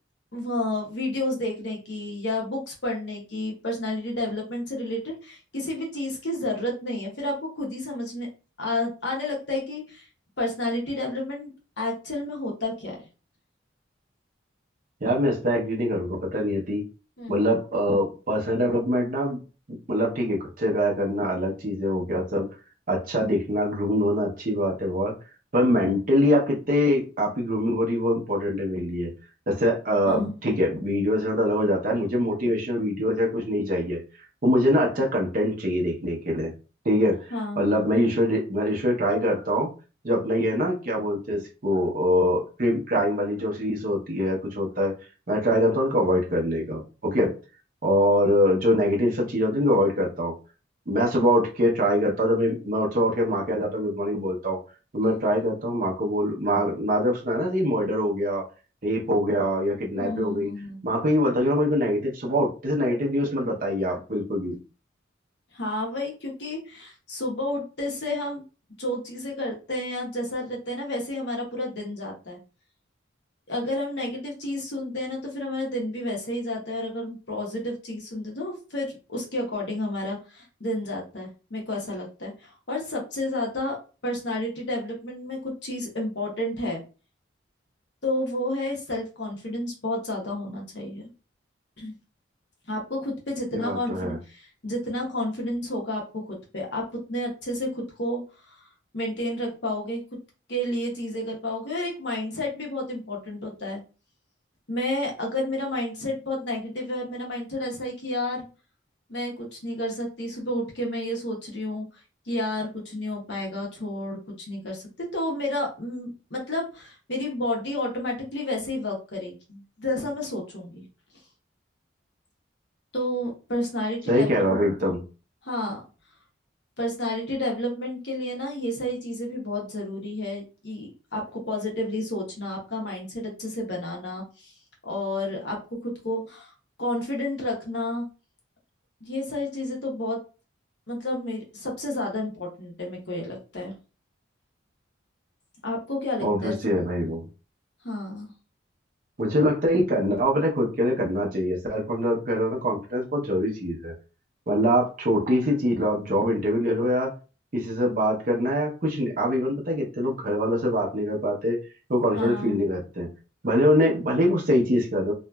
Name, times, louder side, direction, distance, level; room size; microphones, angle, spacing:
voice 1, 0.3-8.3 8.6-10.1 10.4-12.9 17.2-17.5 30.0-30.3 37.3-37.6 55.0-55.2 59.9-60.8 65.5-68.4 68.8-72.4 73.5-83.8 84.0-86.8 88.0-91.1 91.8-91.9 92.7-98.2 98.9-100.0 100.5-103.8 104.7-108.4 109.1-111.9 112.3-114.8 115.1-120.8 122.9-124.9 125.4-125.8 126.8-134.5 134.8-136.5 136.8-138.1 139.0-140.2 140.9-143.7 145.6-146.8 147.8-148.3 162.1-162.6, left 1 dB, 65° left, 1.0 m, -31 dB
voice 2, 15.0-16.9 17.3-19.4 19.9-22.5 22.9-25.1 25.5-29.1 29.5-34.0 34.4-36.5 36.8-37.3 37.6-39.7 40.0-44.9 45.3-47.3 47.8-50.3 50.9-54.6 54.9-58.4 58.8-60.5 60.8-64.6 93.5-94.2 124.1-125.0 146.2-147.2 149.2-153.9 154.5-157.1 157.5-161.6 161.9-163.1 163.4-165.1, equal, 45° right, 0.7 m, -24 dB
2.9 x 2.4 x 2.2 m
head